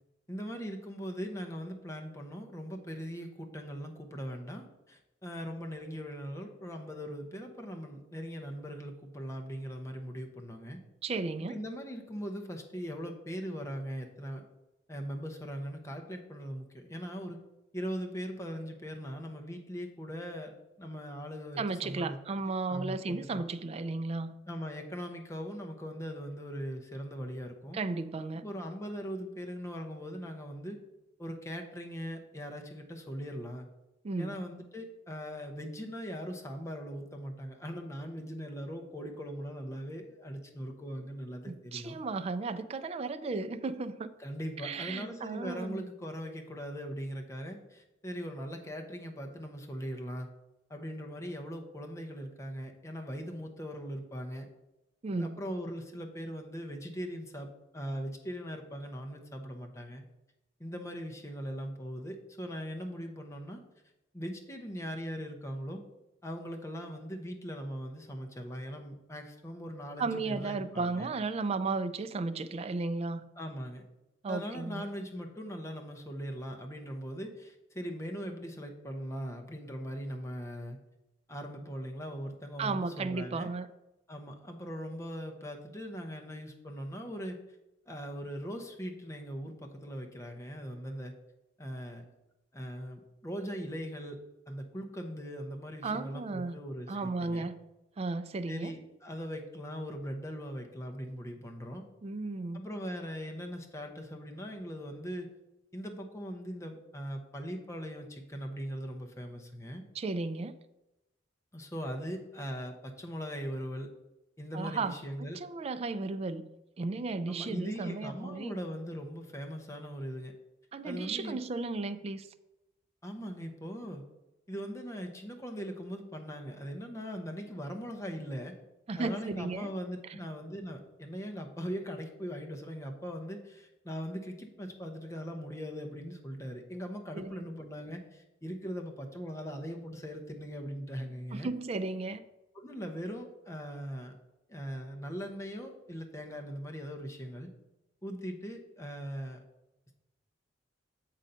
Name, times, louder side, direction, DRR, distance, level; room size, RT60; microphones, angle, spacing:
voice 1, 0.3-10.8 11.4-14.5 14.9-17.4 17.7-22.2 22.7-23.4 24.5-27.8 28.4-30.8 31.2-33.7 34.2-42.0 44.2-50.3 50.7-54.5 55.2-60.0 60.6-63.6 64.1-65.8 66.2-71.1 73.4-73.8 74.3-80.8 81.3-83.5 84.1-87.4 87.9-91.1 91.6-92.0 92.5-94.2 94.5-97.5 98.5-101.8 102.5-105.3 105.7-109.8 111.5-113.9 114.4-115.4 117.3-120.3 120.8-121.4 123.0-124.0 124.5-128.5 129.0-141.5 142.5-144.1 144.5-147.5 148.0-149.4, equal, 15° left, 3 dB, 0.8 m, -40 dB
voice 2, 11.0-11.6 21.6-24.3 27.7-28.5 34.0-34.4 41.5-44.1 44.6-45.9 55.0-55.4 70.0-73.3 74.2-74.9 82.6-83.7 95.8-96.6 96.9-97.6 98.0-98.7 102.0-102.7 109.9-110.6 114.5-115.0 115.3-116.5 116.8-118.6 120.7-122.3 128.9-129.7 130.1-130.2 137.1-137.3 141.3-142.2, right 3 dB, 35° right, 12 dB, 0.4 m, -34 dB
7.2 x 3.9 x 5.5 m, 0.95 s
head